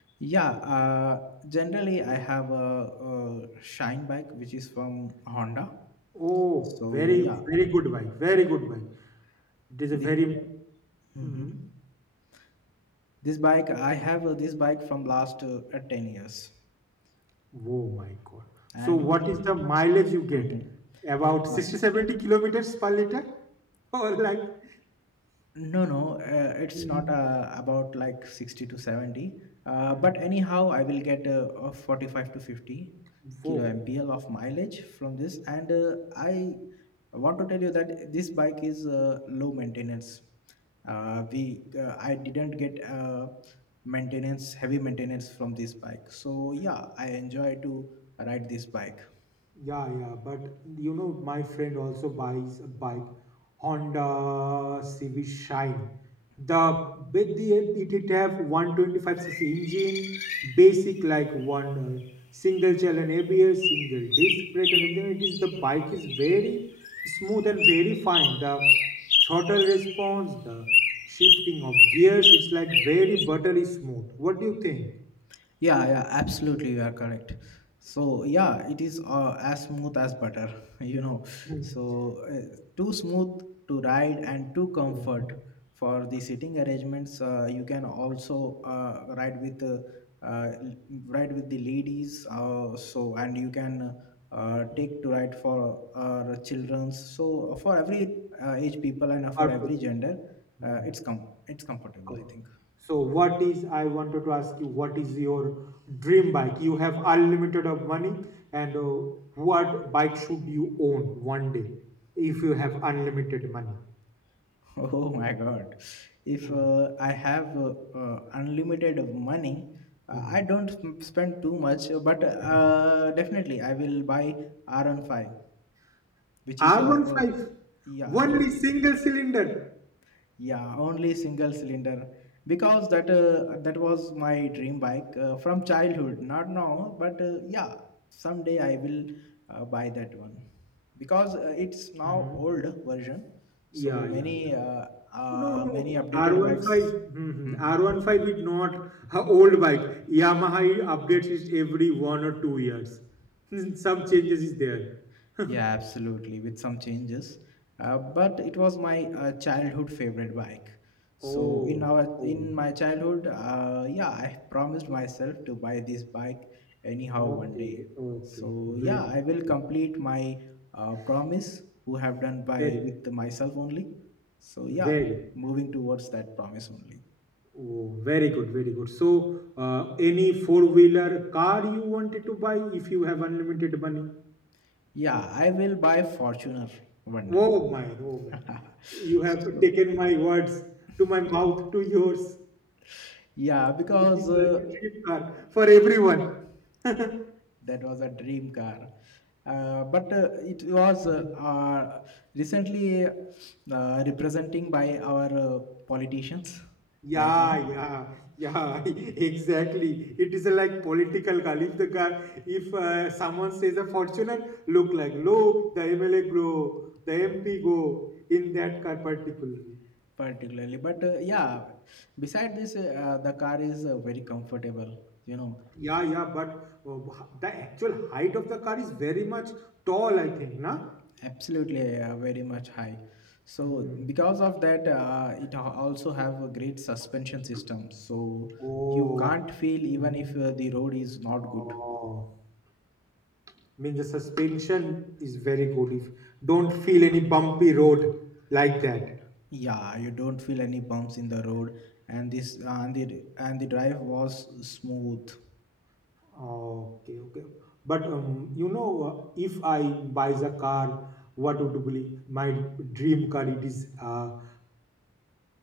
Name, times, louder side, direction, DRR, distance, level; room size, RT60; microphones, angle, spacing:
voice 1, 0.2-5.7 6.8-7.4 9.9-10.1 10.3-10.4 11.1-11.5 13.2-16.5 18.7-19.2 20.3-20.7 21.5-21.6 25.5-29.3 29.7-32.9 33.5-36.6 37.1-40.2 40.8-43.3 43.8-47.8 48.2-48.9 75.6-77.6 77.8-83.3 83.7-85.2 85.8-89.8 90.2-93.9 94.3-100.2 100.6-101.2 101.5-102.4 114.8-119.6 120.1-124.3 124.7-125.3 126.5-127.2 127.9-128.3 130.4-132.1 132.5-137.7 138.2-139.1 139.5-140.4 141.0-143.2 143.7-146.6 147.4-147.8 155.5-157.3 157.8-160.6 161.2-166.3 166.8-167.8 168.3-170.4 170.7-171.6 171.9-173.8 174.5-175.0 175.3-177.0 184.9-186.8 187.1-187.4 188.5-189.1 189.5-189.7 192.9-194.6 197.6-198.8 199.5-203.1 203.4-205.6 205.9-206.7 207.1-207.6 220.2-224.9 225.3-225.5 231.2-232.9 233.5-238.5 238.9-241.7 249.5-251.7 252.1-255.2, left 2 dB, 85° left, 7 dB, 2.9 m, -28 dB
voice 2, 6.1-8.8 9.7-10.3 11.2-11.6 17.5-18.4 18.8-20.5 21.0-23.3 23.9-24.7 26.7-27.0 29.9-30.0 33.2-33.6 49.6-53.0 53.6-55.9 56.4-60.2 60.4-62.0 62.3-66.6 67.0-68.7 69.2-70.6 71.1-74.9 81.4-81.7 84.9-85.0 99.4-99.5 100.6-100.8 102.1-102.2 102.9-105.6 105.9-108.2 108.5-109.1 109.4-111.7 112.2-113.7 116.4-116.5 120.1-120.3 126.6-127.4 128.1-129.6 142.0-142.4 143.7-144.4 145.3-152.9 153.5-154.9 155.4-155.6 161.2-161.8 162.2-162.4 167.1-169.0 172.6-172.8 174.7-175.1 177.5-179.3 179.6-184.1 187.3-188.3 188.9-190.6 191.0-192.3 194.1-194.5 195.0-196.3 196.8-197.2 207.0-216.7 217.1-218.0 218.3-219.7 225.7-226.5 226.8-229.5 229.9-230.8 233.6-234.1 237.5-237.6 238.6-239.3 240.0-240.3 241.4-242.2 243.8-246.1 246.4-248.1 248.5-249.0 256.3-257.5 257.8-261.0 261.4-264.3, right 1 dB, 15° right, 5 dB, 4.7 m, -25 dB
sound 1, 59.2-60.5 62.6-62.7 63.2-63.3 63.6-65.6 66.0-66.5 66.8-67.3 67.6-70.1 70.7-73.2, left 8 dB, 35° left, 1.7 m, -23 dB
26.0 x 23.5 x 8.8 m, 0.63 s
head